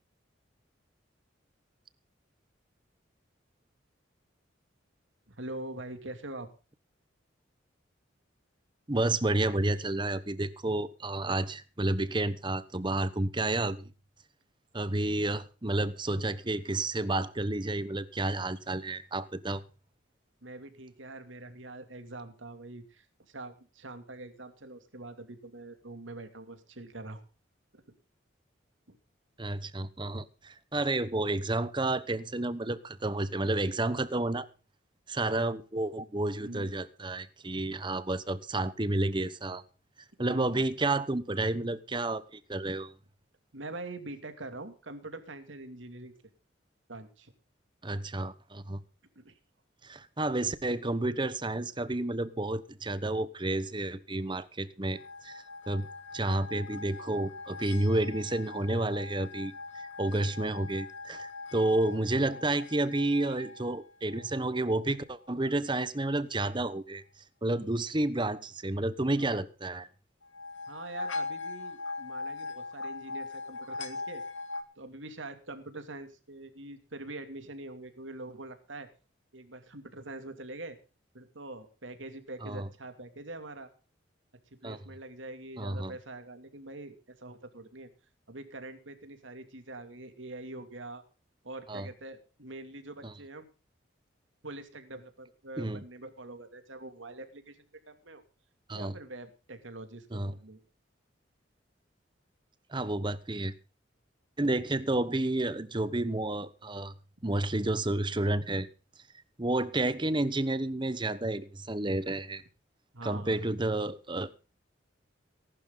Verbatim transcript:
Hello भाई, कैसे हो आप? बस बढ़िया बढ़िया चल रहा है। अभी देखो अ, आज मतलब वीकेंड था तो बाहर घूम के आया। अभी अभी अ, मतलब सोचा कि किसी से बात कर ली जाए। मतलब क्या हाल चाल है, आप बताओ। मैं भी ठीक है यार। मेरा भी आज एग्जाम था, वही शाम शाम तक एग्जाम चलो, उसके बाद अभी तो मैं रूम में बैठा हूँ, बस चिल कर रहा हूँ। अच्छा हाँ हाँ। अरे वो एग्जाम का टेंशन अब मतलब खत्म हो जाए, मतलब एग्जाम खत्म होना सारा वो बोझ उतर हम्म। जाता है कि हाँ बस अब शांति मिलेगी ऐसा। मतलब अभी क्या तुम पढ़ाई मतलब क्या अभी कर रहे हो? मैं भाई बीटेक कर रहा हूँ, कंप्यूटर साइंस एंड इंजीनियरिंग से ब्रांच। अच्छा हाँ हाँ। हाँ वैसे कंप्यूटर साइंस का भी मतलब बहुत ज़्यादा वो क्रेज है अभी मार्केट में। अब जहाँ पे भी देखो अभी न्यू एडमिशन होने वाले हैं, अभी अगस्त में होंगे। तो मुझे लगता है कि अभी अ, जो एडमिशन होंगे वो भी कंप्यूटर साइंस में मतलब ज़्यादा होंगे, मतलब दूसरी ब्रांच से। मतलब तुम्हें क्या लगता है? हाँ यार, अभी भी माना कि बहुत सारे इंजीनियर्स हैं कंप्यूटर साइंस के, तो अभी भी शायद कंप्यूटर साइंस के ही फिर भी एडमिशन ही होंगे, क्योंकि लोगों को लगता है कि एक बार कंप्यूटर साइंस में चले गए फिर तो पैकेज ही पैकेज, हाँ अच्छा पैकेज है हमारा, अच्छी हाँ प्लेसमेंट लग जाएगी, हाँ ज्यादा हाँ पैसा आएगा। लेकिन भाई ऐसा होता थोड़ी नहीं है। अभी करंट में इतनी सारी चीजें आ गई है, एआई हो गया, और क्या हाँ कहते हैं, मेनली जो हाँ। बच्चे हैं फुल स्टैक डेवलपर हम्म, बनने में फॉलो कर रहे हैं, चाहे वो मोबाइल एप्लीकेशन के टर्म में हो या हाँ फिर वेब टेक्नोलॉजीज के हाँ। टर्म में हो। हाँ वो बात भी है। देखें तो अभी जो भी मोस्टली जो स्टूडेंट है वो टेक इन इंजीनियरिंग में ज़्यादा एडमिशन ले रहे हैं हाँ कंपेयर टू द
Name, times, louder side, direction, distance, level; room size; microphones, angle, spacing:
voice 1, 5.3-6.5 20.4-27.2 27.7-27.8 28.9-29.0 36.4-36.7 40.2-40.7 43.5-46.1 46.9-47.3 49.1-49.4 62.2-62.4 63.3-63.5 70.7-74.2 74.8-78.9 79.3-80.8 81.1-83.7 84.5-87.9 88.3-91.0 91.4-93.5 94.4-98.2 98.7-100.6 112.9-113.3, right 2 dB, 80° right, 2.7 m, -44 dB
voice 2, 8.9-13.9 14.7-19.6 29.4-34.5 35.1-39.6 40.2-42.9 47.8-48.8 49.8-55.9 56.1-67.0 67.4-69.9 82.4-82.7 84.6-84.8 85.6-85.9 91.7-91.9 93.0-93.1 95.6-95.8 98.7-98.9 100.1-100.3 102.7-103.5 104.4-106.9 107.2-108.7 109.4-112.4 113.0-114.3, right 2 dB, 25° right, 1.0 m, -30 dB
sound 1, 55.0-64.8 70.2-74.6, left 3 dB, 85° left, 2.1 m, -41 dB
19.0 x 12.0 x 3.9 m
head